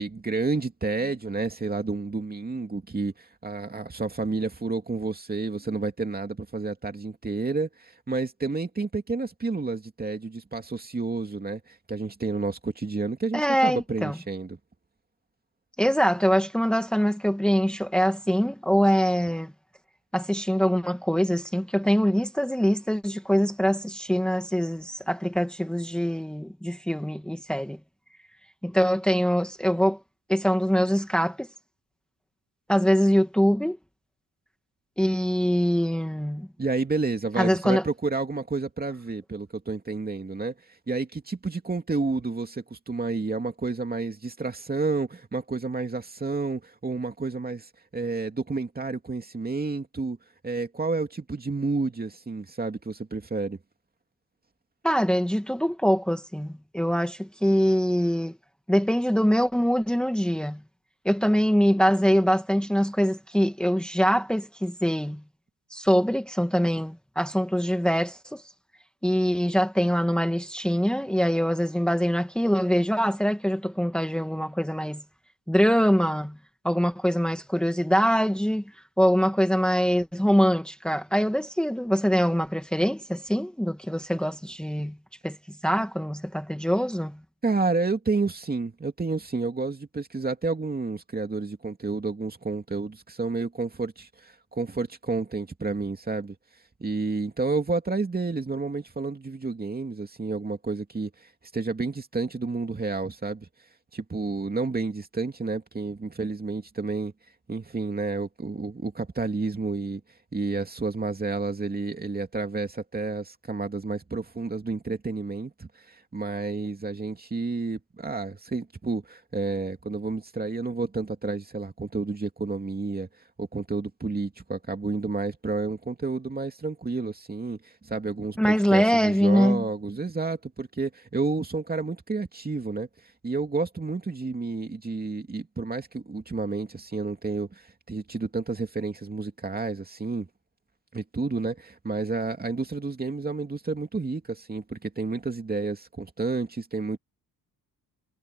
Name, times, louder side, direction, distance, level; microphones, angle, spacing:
voice 1, 0.0-14.6 36.6-40.5 40.9-50.2 50.4-53.6 87.4-96.4 96.8-101.1 101.5-103.5 103.9-107.1 107.5-110.0 110.3-123.1 123.4-132.9 133.2-140.3 140.9-147.0, right 3 dB, 25° right, 2.4 m, -30 dB
voice 2, 13.3-14.1 15.8-19.5 20.1-27.8 28.6-30.0 30.3-31.5 32.7-33.8 35.0-36.5 37.4-37.8 54.8-58.3 58.7-60.6 61.1-65.2 65.7-68.4 69.0-75.0 75.5-76.4 76.6-78.6 79.0-85.0 85.2-85.4 85.6-87.2 128.4-129.7, equal, ahead, 1.9 m, -23 dB
cardioid pair, 105°, 38 cm